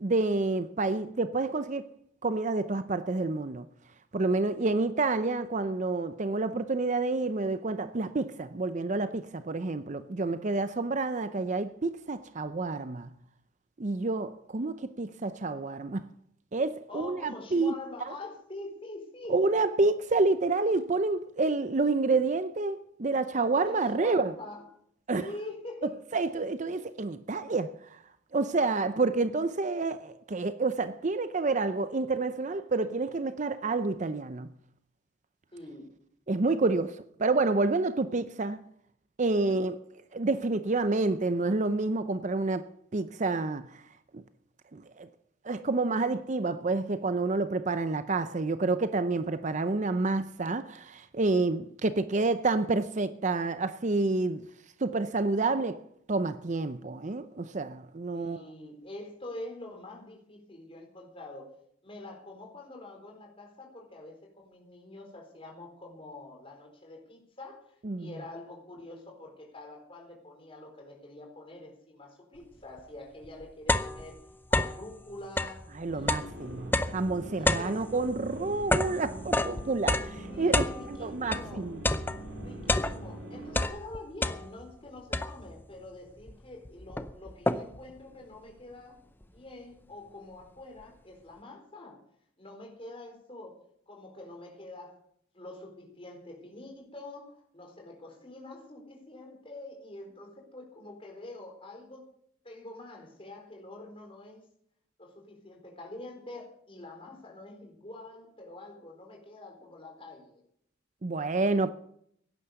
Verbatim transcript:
de país, te puedes conseguir comida de todas partes del mundo. Por lo menos, y en Italia, cuando tengo la oportunidad de ir, me doy cuenta, la pizza, volviendo a la pizza, por ejemplo, yo me quedé asombrada de que allá hay pizza shawarma. Y yo, ¿cómo que pizza shawarma? Es una Oh, shawarma. pizza, Ah, sì, sì, sì. una pizza literal y ponen el- los ingredientes de la Del shawarma arriba. shawarma. Sì. O sea, y tú, y tú dices, en Italia. O sea, porque entonces, que, o sea, tiene que haber algo internacional, pero tiene que mezclar algo italiano. Mm. Es muy curioso. Pero bueno, volviendo a tu pizza, eh, definitivamente no es lo mismo comprar una pizza, es como más adictiva, pues, que cuando uno lo prepara en la casa. Y yo creo que también preparar una masa eh, que te quede tan perfecta, así súper saludable, toma tiempo, ¿eh? O sea, no. Sí, esto es lo más difícil yo he encontrado. Me la como cuando lo hago en la casa porque a veces con mis niños hacíamos como la noche de pizza y Mm. era algo curioso porque cada cual le ponía lo que le quería poner encima a su pizza. Si aquella le quiere poner arrúcula Ay, lo máximo. y Jamón serrano con rúcula, rúcula. Es es lo riquísimo. máximo. Riquísimo. Entonces quedaba bien, no es que no se come, pero decir que lo, lo que yo encuentro que no me queda bien o como afuera es la masa. No me queda eso, como que no me queda lo suficiente finito, no se me cocina suficiente y entonces pues como que veo algo tengo mal, sea que el horno no es lo suficiente caliente y la masa no es igual, pero algo no me queda como la calle. Bueno.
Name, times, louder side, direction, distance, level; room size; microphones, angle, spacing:
voice 1, 0.0-1.9 2.2-3.7 4.1-13.1 13.8-16.1 16.5-17.8 19.3-24.3 25.1-25.3 25.8-28.0 28.3-34.5 36.3-38.6 39.2-39.8 40.1-43.8 44.1-44.2 44.7-45.1 45.4-54.5 54.8-55.8 56.1-58.4 67.8-68.1 75.8-81.8 111.0-111.7, right 3 dB, 35° right, 0.5 m, -29 dB
voice 2, 16.9-19.4 23.6-24.7 25.2-25.9 35.5-35.9 39.4-39.7 58.1-61.5 61.8-76.6 77.4-78.1 80.3-81.7 82.4-89.0 89.3-92.0 92.4-93.6 93.9-95.0 95.3-102.0 102.4-104.4 105.0-110.4, left 2 dB, 25° left, 4.1 m, -45 dB
sound 1, 72.8-72.9 73.2-74.9 75.3-81.5 81.8-83.2 83.5-84.7 85.1-85.7 86.3-86.4 86.6-87.9, left 2 dB, 10° left, 0.6 m, -30 dB
sound 2, 75.9-83.7, right 1 dB, 80° right, 4.6 m, -44 dB
17.0 x 10.0 x 6.9 m
head